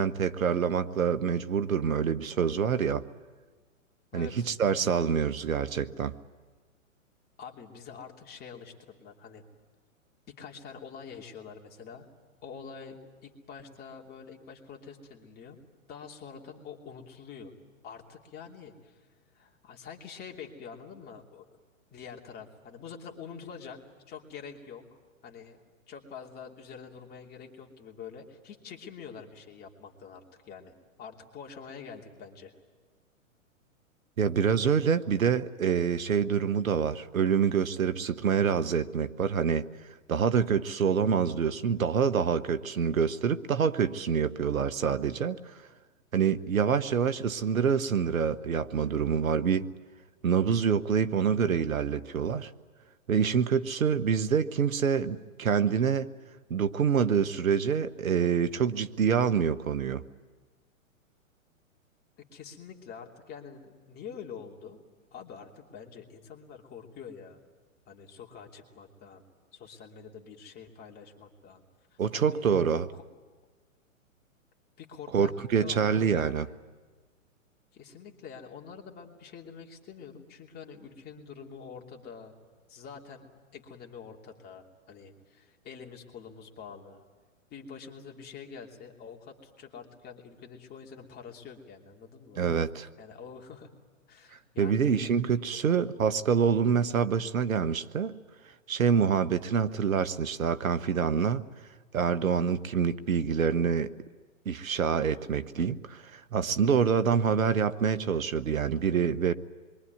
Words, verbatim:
tekrarlamakla mecburdur mu? Öyle bir söz var ya. Hani Evet. hiç ders almıyoruz gerçekten. Abi bize artık şey alıştırdılar. Hani birkaç tane olay yaşıyorlar mesela. O olay ilk başta böyle ilk baş protesto ediliyor. Daha sonradan o unutuluyor. Artık yani ha, sanki şey bekliyor, anladın mı? O diğer taraf. Hani bu zaten unutulacak. Çok gerek yok. Hani çok fazla üzerine durmaya gerek yok gibi böyle. Hiç çekinmiyorlar bir şey yapmaktan artık yani. Artık bu aşamaya geldik bence. Ya biraz öyle. Bir de eee, şey durumu da var. Ölümü gösterip sıtmaya razı etmek var. Hani daha da kötüsü olamaz diyorsun. Daha daha kötüsünü gösterip daha kötüsünü yapıyorlar sadece. Hani yavaş yavaş ısındıra ısındıra yapma durumu var. Bir nabız yoklayıp ona göre ilerletiyorlar. Ve işin kötüsü bizde kimse kendine dokunmadığı sürece eee, çok ciddiye almıyor konuyu. E, Kesinlikle artık yani niye öyle oldu? Abi artık bence insanlar korkuyor ya. Hani sokağa çıkmaktan, sosyal medyada bir şey paylaşmaktan. O Böyle bir çok doğru. ko- bir Korku korkaklıkları var geçerli artık. yani. Kesinlikle yani onlara da ben bir şey demek istemiyorum. Çünkü hani ülkenin durumu ortada. Zaten ekonomi ortada. Hani elimiz kolumuz bağlı. Bir başımıza bir şey gelse avukat tutacak artık, yani ülkede çoğu insanın parası yok yani, anladın mı? Evet. Yani o Ve bir de yani işin kötüsü Haskaloğlu'nun mesela başına gelmişti. Şey muhabbetini hatırlarsın işte Hakan Fidan'la Erdoğan'ın kimlik bilgilerini ifşa etmek diyeyim. Aslında orada adam haber yapmaya çalışıyordu. Yani biri web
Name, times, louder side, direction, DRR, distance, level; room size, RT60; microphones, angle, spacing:
voice 1, 0.0-3.0 4.1-6.2 34.2-39.6 40.1-45.4 46.1-49.7 50.2-52.5 53.1-56.1 56.5-60.0 72.0-72.9 75.1-76.5 92.4-92.9 94.6-98.2 98.7-101.4 101.9-103.9 104.4-109.3, right 7 dB, 80° right, 14 dB, 1.2 m, -26 dB
voice 2, 4.1-4.5 7.4-9.4 10.3-12.1 12.4-15.6 15.9-17.5 17.8-19.1 19.3-21.5 21.9-23.8 24.1-24.8 25.2-25.6 25.9-32.5 62.2-64.8 65.1-67.4 67.9-69.2 69.5-71.6 71.9-72.5 72.9-73.0 74.8-76.5 77.7-82.3 82.7-83.3 83.5-87.0 87.5-92.4 93.0-93.7 94.1-94.9 95.5-95.6, left 6 dB, 25° left, 1 dB, 3.0 m, -46 dB
26.5 x 23.0 x 9.5 m, 1.4 s
hypercardioid pair, 125°, 40 cm